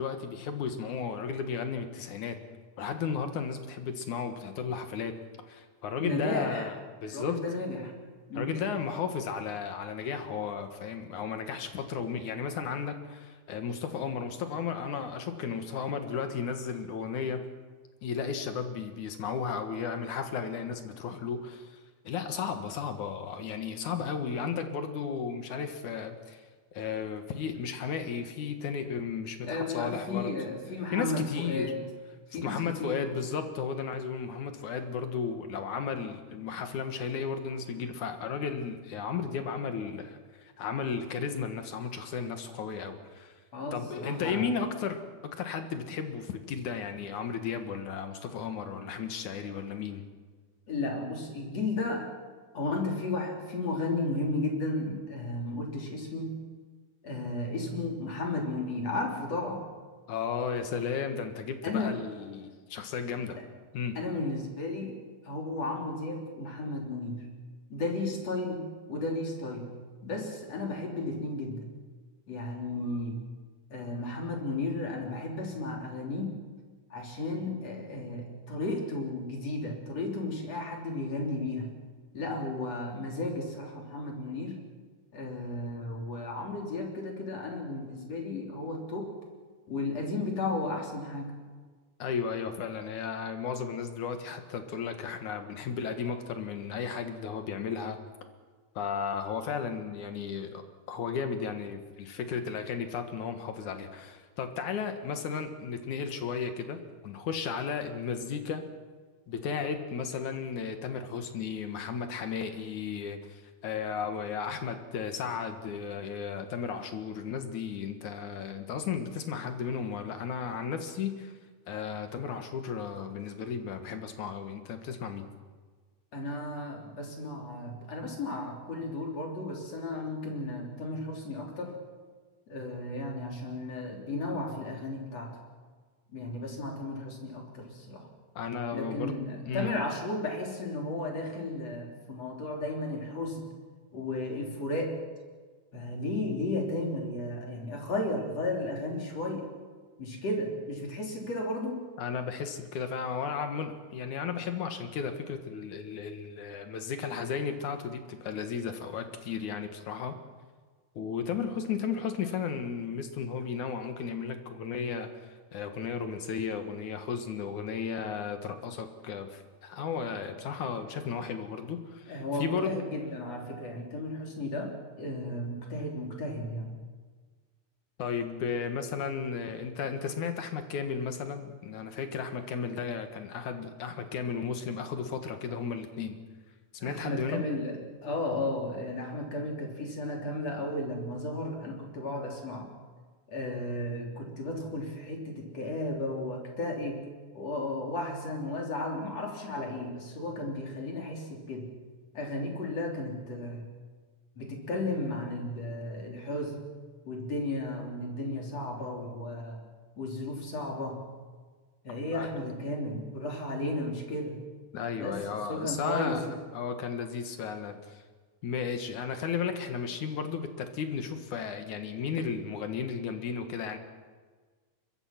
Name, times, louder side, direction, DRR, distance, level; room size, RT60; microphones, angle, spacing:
voice 1, 0.0-2.4 2.8-5.2 5.5-6.8 7.0-7.4 8.3-17.4 18.0-21.8 22.0-26.5 26.7-30.3 30.9-31.7 32.3-43.3 43.7-50.0 60.1-63.4 63.7-64.0 92.0-98.0 98.8-108.6 109.3-121.3 121.7-125.3 138.4-139.7 152.0-160.2 161.0-172.7 178.0-186.2 186.7-187.4 212.1-212.3 214.7-218.0 218.4-223.8, left 6 dB, 75° left, 7 dB, 3.0 m, -34 dB
voice 2, 6.0-6.7 7.0-7.9 8.3-8.6 29.4-31.8 32.3-33.2 43.5-44.5 50.7-52.1 52.5-56.3 57.0-59.6 61.6-61.9 64.0-65.0 65.2-67.3 67.7-69.8 70.0-71.7 72.3-73.2 73.7-76.4 76.9-81.7 82.1-84.6 85.1-89.1 89.7-91.3 126.1-131.7 132.5-135.4 136.1-138.1 138.7-143.5 143.9-145.0 145.7-149.5 150.0-151.8 172.1-176.8 186.8-192.7 193.3-197.0 197.3-201.7 202.1-203.6 204.4-206.6 207.0-209.6 210.0-211.1 211.8-214.4 214.9-216.4, left 2 dB, 55° left, 1 dB, 4.7 m, -34 dB
24.5 x 22.5 x 6.0 m, 1.5 s
omnidirectional pair, 3.5 m